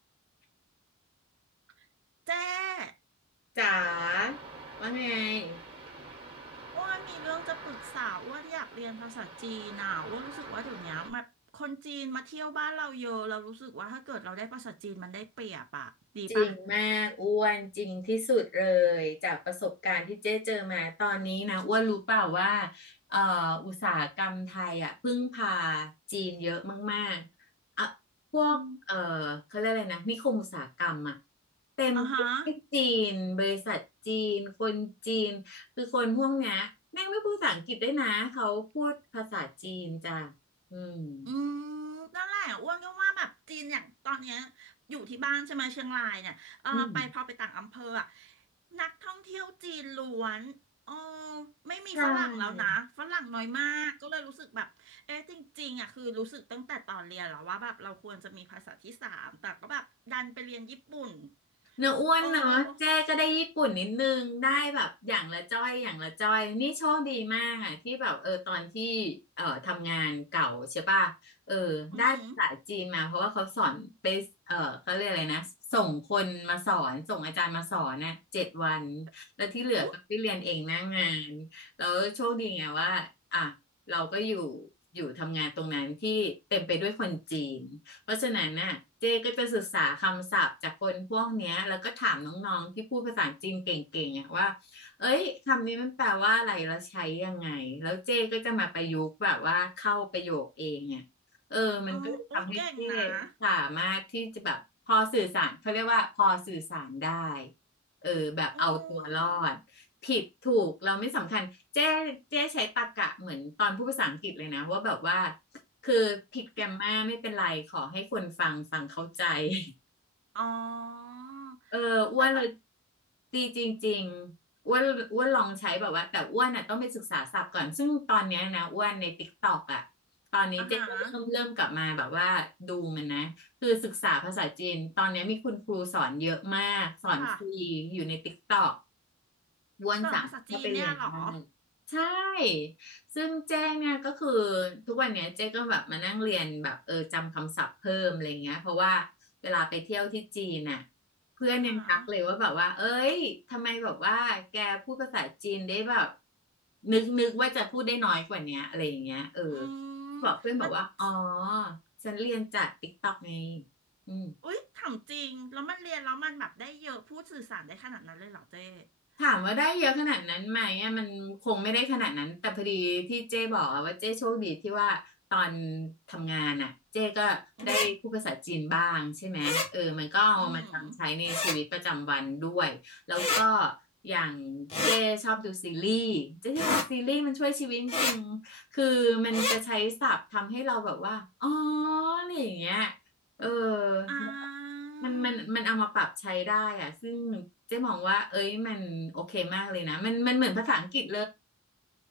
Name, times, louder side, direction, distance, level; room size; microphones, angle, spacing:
voice 1, 2.3-3.0 6.7-11.3 11.5-16.5 28.5-28.8 31.9-32.5 41.2-48.4 48.7-50.6 50.9-61.3 62.2-62.8 71.9-72.4 79.8-79.9 101.9-103.3 108.5-109.3 120.3-121.7 122.2-122.4 130.6-131.1 137.2-137.4 140.0-141.4 151.5-152.1 159.5-160.3 160.6-160.7 164.4-168.8 177.6-177.9 180.4-181.0 194.1-195.3, right 6 dB, 65° right, 0.5 m, -37 dB
voice 2, 3.6-4.4 4.8-5.6 16.3-27.3 27.8-27.9 28.3-28.6 28.9-31.2 31.8-32.1 32.7-40.3 40.7-41.3 46.7-47.0 51.9-52.6 61.8-71.1 71.5-83.5 83.9-84.7 84.9-101.0 101.5-103.1 103.4-104.6 104.9-107.5 108.0-111.5 111.7-115.3 115.8-119.7 121.7-122.5 123.3-124.3 124.6-129.8 130.3-138.8 139.8-140.3 140.6-141.4 141.9-149.1 149.4-150.8 151.4-156.1 156.8-159.7 160.2-161.8 162.0-162.7 163.0-163.6 164.1-164.3 169.2-175.0 175.3-183.8 184.0-192.9 193.4-194.3 195.0-197.4 197.7-201.2, left 2 dB, 55° left, 1.6 m, -30 dB
sound 1, 3.8-11.1, right 2 dB, 30° right, 1.4 m, -46 dB
sound 2, 177.6-177.9 179.4-179.7 181.3-181.6 183.2-183.4 184.7-185.0 186.6-186.9 187.9-188.2 189.3-189.6, left 3 dB, 30° left, 0.9 m, -28 dB
3.3 x 3.2 x 4.7 m
head